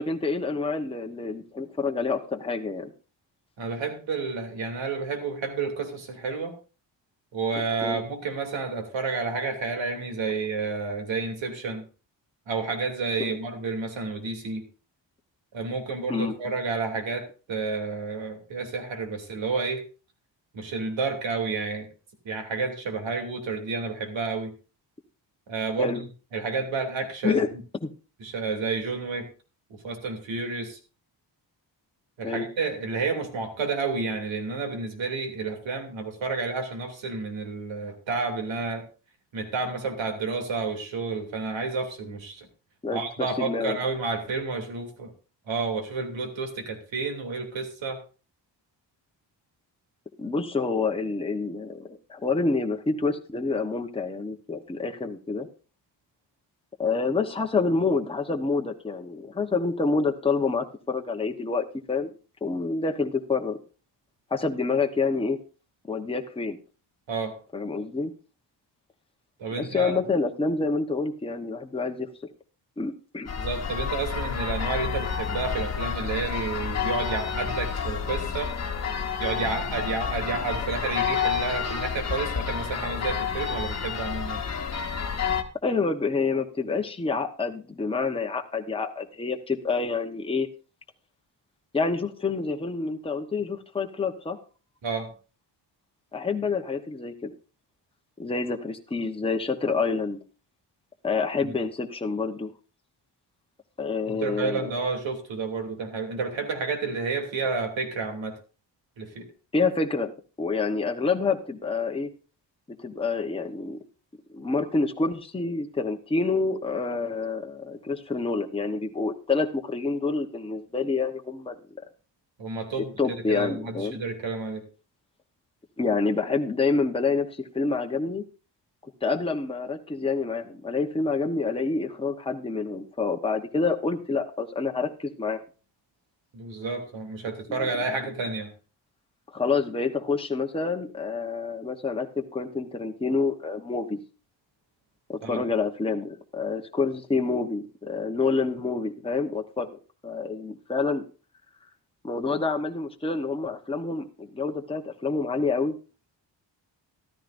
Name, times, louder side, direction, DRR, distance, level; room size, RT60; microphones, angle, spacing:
voice 1, 0.0-2.9 7.8-8.0 13.2-13.4 16.1-16.3 25.8-26.0 27.2-27.5 32.2-32.5 42.8-43.0 43.4-43.8 50.2-55.5 56.8-62.1 62.4-63.6 64.3-65.4 65.9-66.6 67.5-68.1 69.6-72.1 72.8-73.3 85.6-90.5 91.7-94.4 96.1-97.3 98.2-100.2 101.0-102.5 103.8-104.7 109.5-110.1 110.4-112.1 112.8-113.8 114.3-121.5 123.0-124.0 125.8-128.2 129.0-135.4 137.5-137.7 139.3-144.0 145.1-149.7 150.0-151.0 152.0-155.7, left 4 dB, 10° left, 3 dB, 1.0 m, -27 dB
voice 2, 3.6-6.5 7.3-11.8 12.5-14.6 15.5-19.8 20.5-21.9 22.2-24.5 25.5-27.6 28.2-29.3 29.8-30.8 32.2-38.9 39.3-42.5 42.9-45.1 45.5-48.0 67.1-67.4 69.4-69.9 73.4-78.5 79.2-84.4 94.8-95.1 101.4-101.6 104.1-108.4 109.0-109.3 122.4-124.6 136.3-138.5 145.2-145.4, right 4 dB, 85° right, 4 dB, 2.9 m, -30 dB
sound 1, 73.3-85.4, left 6 dB, 35° left, 1.3 m, -29 dB
14.0 x 13.0 x 2.6 m, 0.34 s
wide cardioid pair, 145°, 44 cm